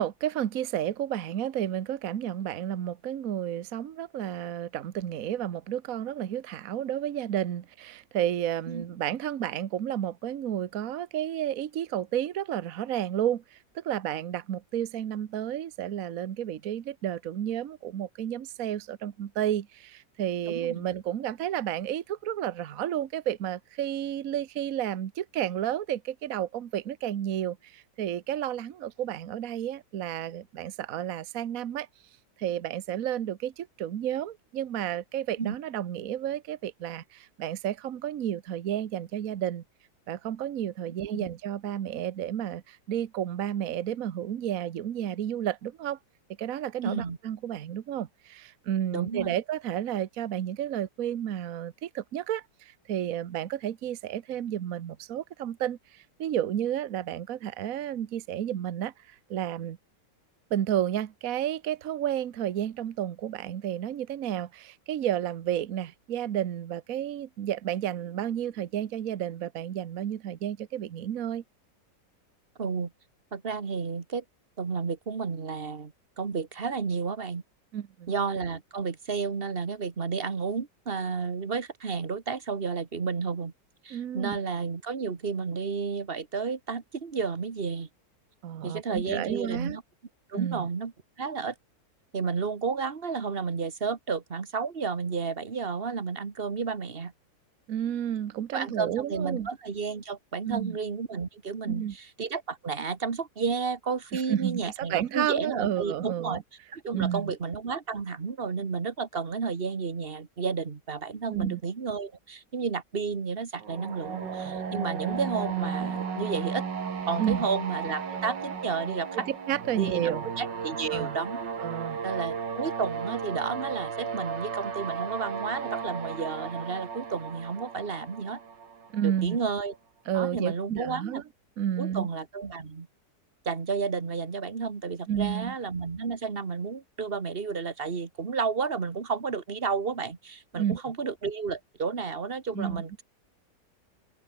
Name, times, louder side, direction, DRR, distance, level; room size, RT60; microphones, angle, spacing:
voice 1, 0.0-31.9 32.4-39.6 40.1-46.0 46.4-59.8 60.5-71.4 77.7-78.1 83.9-84.4 88.4-89.8 90.3-90.7 97.7-99.5 100.4-100.8 101.7-101.9 104.1-106.4 106.9-107.3 111.3-111.6 114.0-114.6 117.2-117.5 119.1-120.3 120.9-121.2 121.6-122.0 128.9-129.4 130.1-131.2 131.6-132.1 135.1-135.5 140.6-140.8 142.5-142.8, right 11 dB, 55° right, 1.3 m, -31 dB
voice 2, 20.5-20.8 35.4-35.5 40.8-41.3 46.8-47.2 48.9-49.4 72.6-72.9 73.3-74.2 74.6-77.4 78.1-83.5 83.8-87.9 88.6-89.8 90.3-90.9 91.2-91.5 92.1-97.1 98.5-106.4 106.7-116.6 117.1-119.3 119.7-121.5 122.0-128.4 129.0-129.8 130.1-131.2 131.8-132.9 133.4-143.0, right 5 dB, 35° right, 1.6 m, -32 dB
sound 1, 113.6-129.4, right 6 dB, 80° right, 2.7 m, -35 dB
open air
omnidirectional pair, 1.9 m